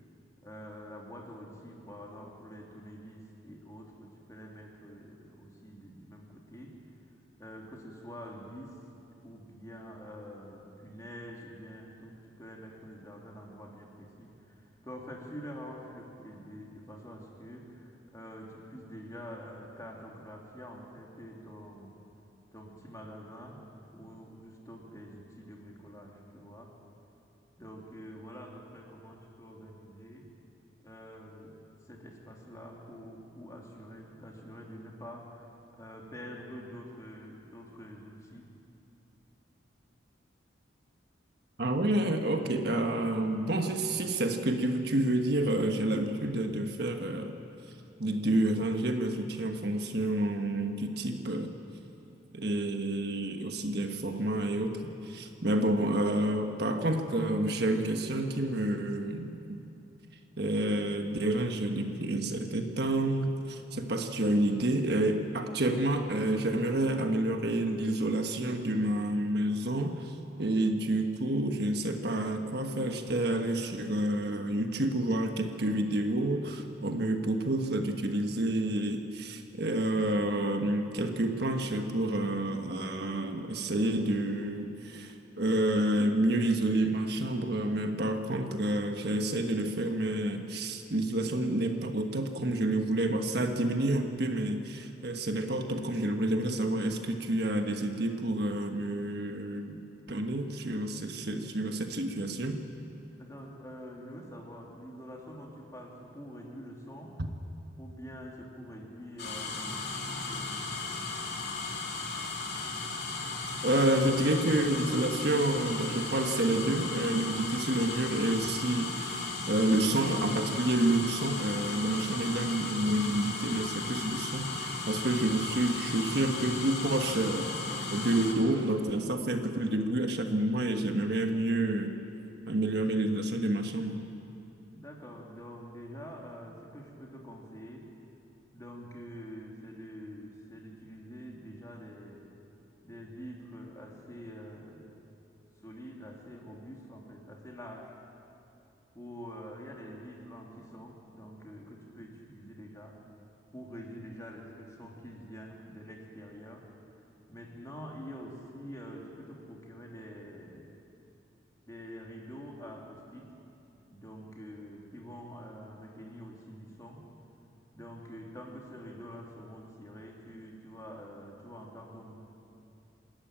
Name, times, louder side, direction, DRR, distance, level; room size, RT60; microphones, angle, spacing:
voice 1, 0.4-6.7 7.4-8.8 9.2-21.9 22.5-23.6 23.9-26.7 27.6-30.3 30.8-31.5 31.9-38.5 103.2-107.1 107.8-110.7 134.7-137.9 138.5-142.3 142.8-144.9 145.6-148.0 148.9-153.0 153.5-156.7 157.3-160.8 161.7-163.3 163.9-167.0 167.7-172.2, equal, 20° left, -1 dB, 3.0 m, -46 dB
voice 2, 41.6-47.3 48.0-51.5 52.3-59.6 60.4-99.8 100.1-102.6 107.2-107.3 113.6-127.5 127.9-131.9 132.5-134.0, right 1 dB, 60° right, 5 dB, 1.4 m, -29 dB
sound 1, 109.2-128.3, left 3 dB, 60° left, 3.0 m, -36 dB
28.0 x 13.0 x 8.9 m, 2.8 s
head